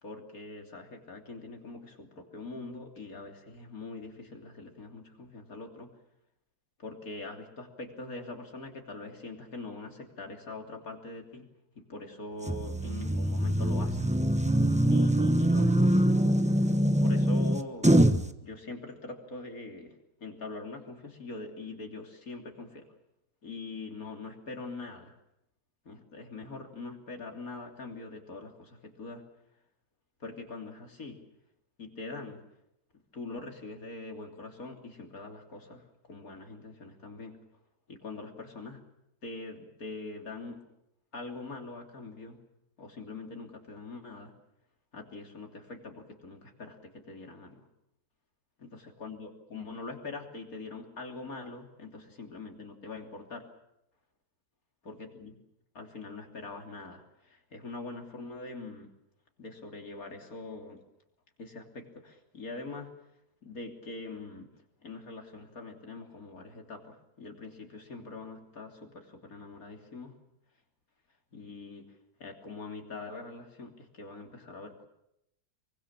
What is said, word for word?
porque sabes que cada quien tiene como que su propio mundo y a veces es muy difícil así le tengas mucha confianza al otro, porque has visto aspectos de esa persona que tal vez sientas que no van a aceptar esa otra parte de ti y por eso en ningún momento lo hacen. Y, y lo dejan. Por eso yo siempre trato de entablar una confianza y, yo de, y de yo siempre confiar. Y no, no espero nada. Es, es mejor no esperar nada a cambio de todas las cosas que tú das. Porque cuando es así y te dan, tú lo recibes de buen corazón y siempre das las cosas con buenas intenciones también. Y cuando las personas te, te dan algo malo a cambio o simplemente nunca te dan nada, a ti eso no te afecta porque tú nunca esperaste que te dieran algo. Entonces, cuando, como no lo esperaste y te dieron algo malo, entonces simplemente no te va a importar porque tú al final no esperabas nada. Es una buena forma de, mm, de sobrellevar eso, ese aspecto. Y además de que mm, en las relaciones también tenemos como varias etapas y al principio siempre van a estar súper, súper enamoradísimos y eh, como a mitad de la relación es que van a empezar a ver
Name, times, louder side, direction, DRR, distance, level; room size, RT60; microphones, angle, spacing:
voice 1, 0.0-5.9 6.8-11.5 11.8-14.2 14.8-16.2 17.0-18.0 18.4-22.9 23.4-25.2 25.9-29.2 30.2-31.2 31.8-32.4 33.1-37.4 37.9-38.8 39.2-40.7 41.1-42.4 42.8-44.3 44.9-47.6 49.0-53.5 54.9-55.3 55.8-58.9 59.4-60.8 61.4-62.9 63.4-64.5 64.8-70.2 71.3-71.9 72.2-74.9, left 3 dB, 65° left, 3 dB, 3.7 m, -43 dB
sound 1, 12.5-18.3, right 1 dB, 5° right, 0.9 m, -24 dB
24.0 x 24.0 x 7.4 m, 0.81 s
omnidirectional pair, 1.7 m